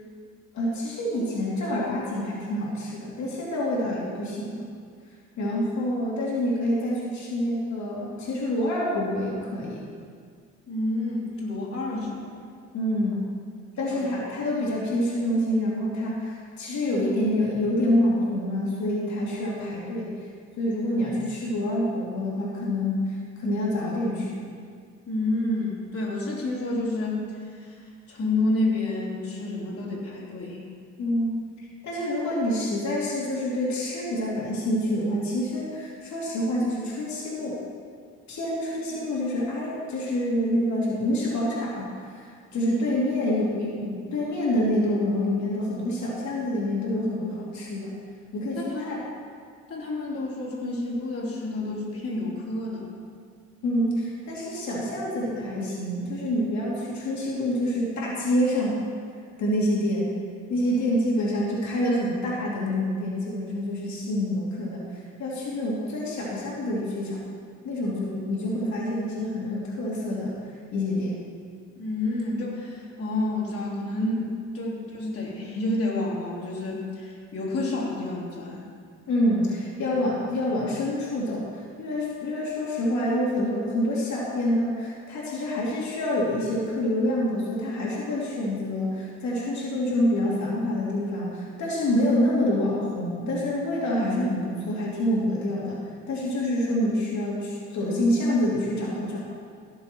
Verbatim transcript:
呃，其实以前正儿八经还挺好吃的，但现在味道也不行了。然后，但是你可以再去吃那个，其实罗尔火锅也可以。嗯，罗二是吧？嗯，但是它它又比较偏市中心，然后它其实有一点点有点网红嘛，所以它需要排队。所以如果你要去吃罗尔火锅的话，可能可能要早点去。嗯，对，我是听说就是成都那边吃什么都得排队。嗯，但是如果你实在是就是对吃比较感兴趣的话，其实说实话，就是春熙路偏春熙路就是挨就是那个什么银石广场，就是对面有一对面的那栋楼里面的很多小巷子里面都有很多好吃的，你可以去但他看。但他们都说春熙路的吃的都是骗游客的。嗯，但是小巷子里的还行，就是你不要去春熙路，就是大街上的那些店，那些店基本上就开的很大的那种店，基本上就是吸引游客的。要去那种钻小巷子里去找，那种就你就会发现一些很有特色的一些店。嗯，就哦，我知道，可能就就是得就是得往往就是游客少的地方钻。嗯，要往要往深处走，因为因为说实话，有很多很多小店呢，它其实还是需要有一些客流量的，所以它还是会选择在春熙路这种比较繁华的地方，但是没有那么的网红，但是味道还是很不错，还挺有格调的。但是就是说你需要去走进巷子里去找一找。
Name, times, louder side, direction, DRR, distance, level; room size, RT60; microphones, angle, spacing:
voice 1, 0.5-4.7 5.4-9.8 12.7-13.3 13.8-20.3 20.6-24.4 31.0-31.4 31.8-37.6 38.3-48.0 48.3-49.0 53.6-58.9 59.4-60.1 60.5-67.2 67.6-71.2 79.1-95.8 96.1-99.3, left 1 dB, 70° left, -5 dB, 2.8 m, -27 dB
voice 2, 10.7-12.3 13.9-14.0 25.1-30.6 48.6-49.0 49.7-53.0 71.8-78.7, left 2 dB, 50° left, -4 dB, 3.4 m, -29 dB
16.5 x 6.9 x 4.6 m, 2.1 s
cardioid pair, 90°, 30 cm